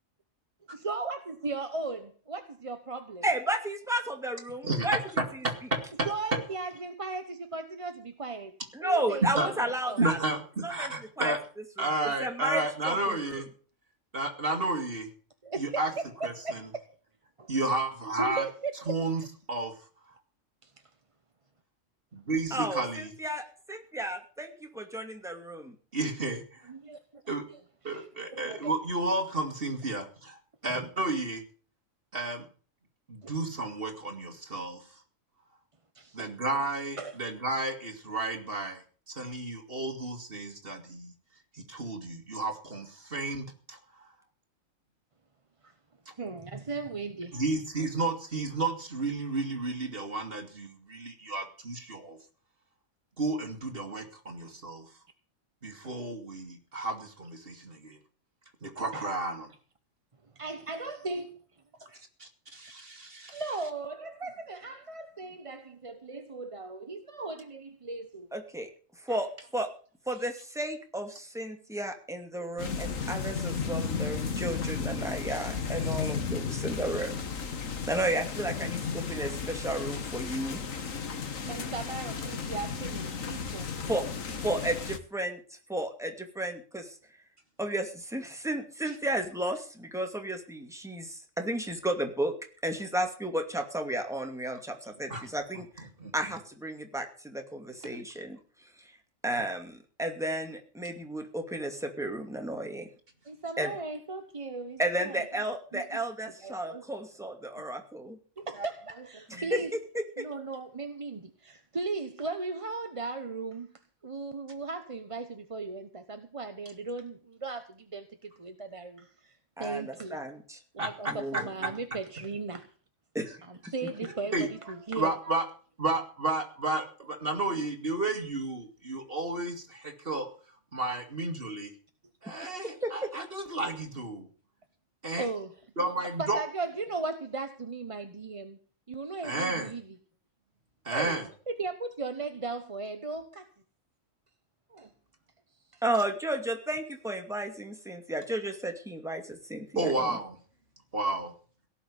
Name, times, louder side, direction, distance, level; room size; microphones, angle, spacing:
voice 1, 0.8-3.2 6.0-10.0 15.4-16.9 17.4-17.5 18.2-19.0 20.6-20.7 26.7-27.2 27.5-27.6 27.8-28.7 30.7-30.9 33.2-33.3 35.9-36.3 37.0-37.2 45.6-45.7 46.2-47.3 55.8-55.9 58.9-59.0 60.4-61.3 63.3-68.3 69.1-69.2 81.4-83.9 103.2-105.2 105.7-105.8 106.4-106.9 108.4-109.7 110.2-113.7 114.0-120.2 120.7-122.7 123.4-125.1 127.5-127.6 135.2-135.5 136.2-138.6 138.9-140.0 140.9-143.5 144.7-144.9 145.7-145.8, right 3 dB, 25° right, 0.9 m, -37 dB
voice 2, 3.2-5.0 8.7-10.2 10.6-11.3 11.8-11.9 12.2-13.4 22.5-25.8 68.3-68.7 69.0-69.7 70.1-77.2 77.8-80.6 83.9-84.0 84.4-85.4 85.7-86.9 87.6-92.3 92.6-95.9 96.1-98.4 99.2-102.9 103.6-103.7 104.8-108.2 109.3-110.3 119.6-120.6 121.1-121.5 123.1-123.3 132.6-133.1 145.8-150.2, right 1 dB, ahead, 2.4 m, -33 dB
voice 3, 10.0-11.4 11.8-13.5 14.1-15.1 15.6-15.9 16.2-16.7 17.5-18.5 18.9-19.2 19.5-19.7 22.1-23.1 25.9-26.4 27.3-27.4 27.8-31.4 32.1-32.5 33.1-34.8 36.1-41.1 41.5-43.8 47.3-52.2 53.2-54.9 55.6-58.0 58.6-59.5 62.2-63.2 95.1-95.3 96.0-96.1 120.8-120.9 124.3-124.5 125.0-125.4 125.8-130.3 130.7-131.7 132.2-134.3 135.0-135.3 135.8-136.4 139.2-139.7 140.8-141.3 149.7-150.4 150.9-151.3, right 2 dB, 45° right, 2.5 m, -32 dB
sound 1, 72.6-85.0, left 5 dB, 75° left, 1.8 m, -34 dB
17.5 x 6.1 x 9.8 m
omnidirectional pair, 1.4 m